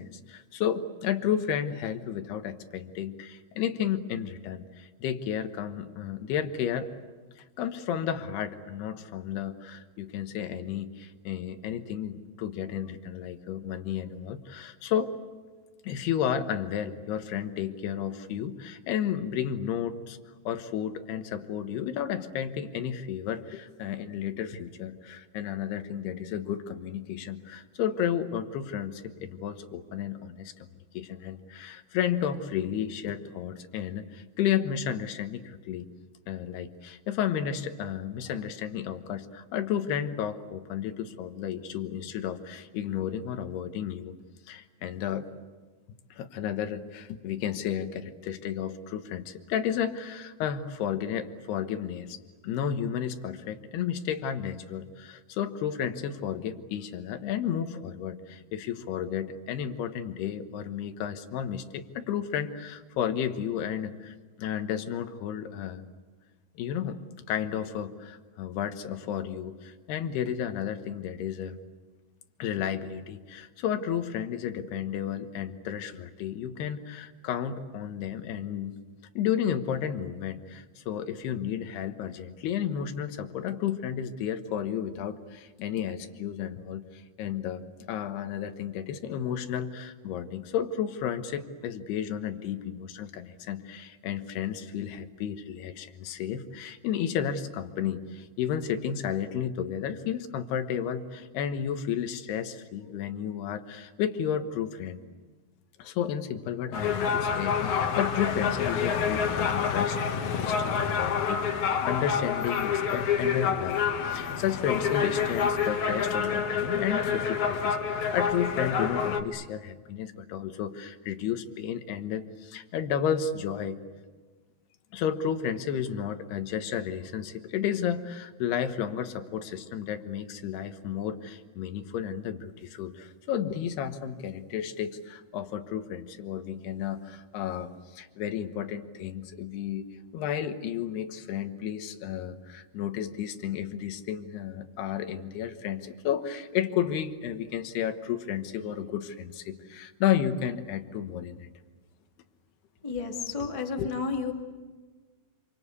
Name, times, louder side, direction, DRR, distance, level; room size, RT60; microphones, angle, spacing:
voice 1, 0.0-6.9 7.6-15.1 15.8-20.2 20.5-30.7 31.0-35.9 36.3-44.2 44.5-45.3 46.1-52.2 52.4-65.9 66.6-67.0 67.3-71.6 72.4-78.8 79.2-87.6 87.9-105.0 105.8-123.8 124.9-139.9 140.1-151.5 153.8-153.9, left 9 dB, 80° left, 9 dB, 3.3 m, -32 dB
sound 1, 106.7-119.2, left 7 dB, 60° left, 2.5 m, -28 dB
voice 2, 152.8-154.3, left 4 dB, 20° left, 3 dB, 0.9 m, -31 dB
27.0 x 26.0 x 8.3 m, 1.4 s
omnidirectional pair, 4.6 m